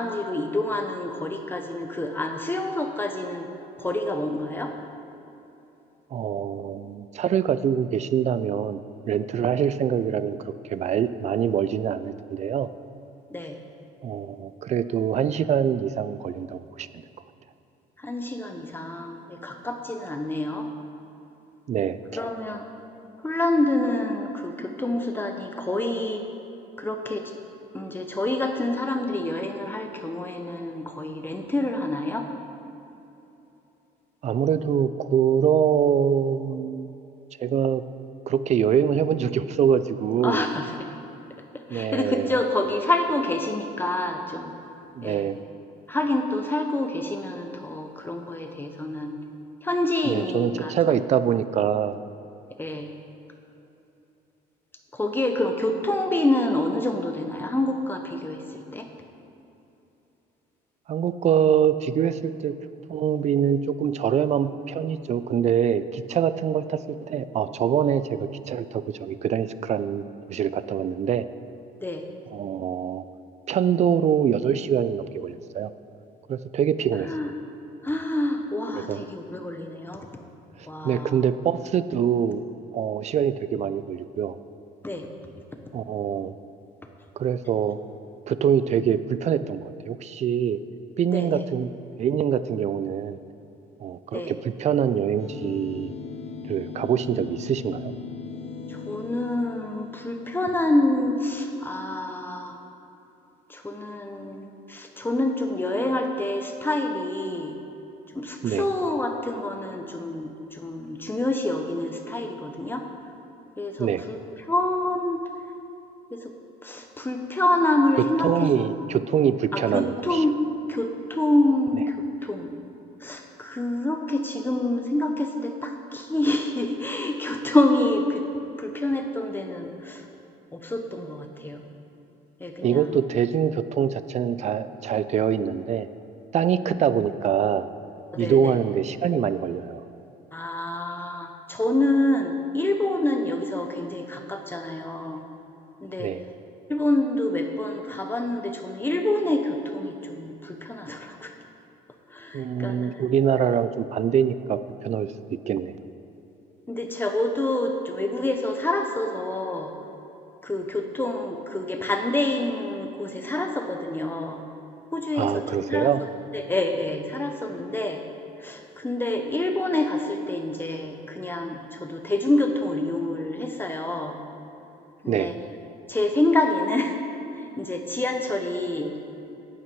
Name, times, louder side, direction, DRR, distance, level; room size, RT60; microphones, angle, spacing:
voice 1, 0.0-3.5 3.8-4.7 9.4-9.5 13.3-13.6 18.0-20.7 22.1-22.7 23.2-26.2 26.8-27.3 27.7-32.3 40.1-40.7 41.7-44.5 45.0-45.3 45.9-49.1 49.6-50.7 52.6-52.9 54.9-58.9 71.8-72.0 77.0-77.3 77.8-80.1 80.7-81.2 84.8-85.1 91.1-91.4 94.1-94.3 98.7-102.6 103.5-107.5 108.1-112.8 113.6-114.2 114.5-115.2 116.1-116.3 116.6-118.3 119.5-120.4 120.7-122.5 123.0-128.2 128.6-130.1 130.5-131.6 132.4-133.0 138.1-138.6 140.3-145.2 145.8-146.1 146.7-151.3 152.1-152.8 153.3-153.5 156.7-159.7 160.4-164.4 164.9-165.9 166.3-168.0 168.4-174.1 175.0-175.4 175.9-176.9 177.3-178.9, left 1 dB, 10° left, 4 dB, 1.1 m, -27 dB
voice 2, 6.1-8.8 9.1-10.4 10.7-12.7 14.0-16.9 21.7-22.0 34.2-36.9 37.4-37.8 38.3-40.5 41.7-42.3 45.0-45.4 50.0-52.0 60.9-62.6 62.9-70.0 70.3-71.3 72.3-73.0 73.5-75.7 76.3-77.1 78.7-79.0 80.6-82.4 82.7-84.4 85.7-86.3 87.2-87.8 88.3-90.6 91.0-91.7 92.0-93.2 93.8-96.0 96.5-97.9 108.4-108.6 113.8-114.0 118.0-120.2 132.6-135.9 136.3-137.7 138.2-139.8 146.0-146.2 152.3-155.1 155.5-155.8 165.1-166.0 175.1-175.3, right 8 dB, 45° right, 14 dB, 0.4 m, -24 dB
sound 1, 95.2-101.8, left 5 dB, 40° left, 0.8 m, -39 dB
11.5 x 8.9 x 4.7 m, 2.9 s
cardioid pair, 110°, 17 cm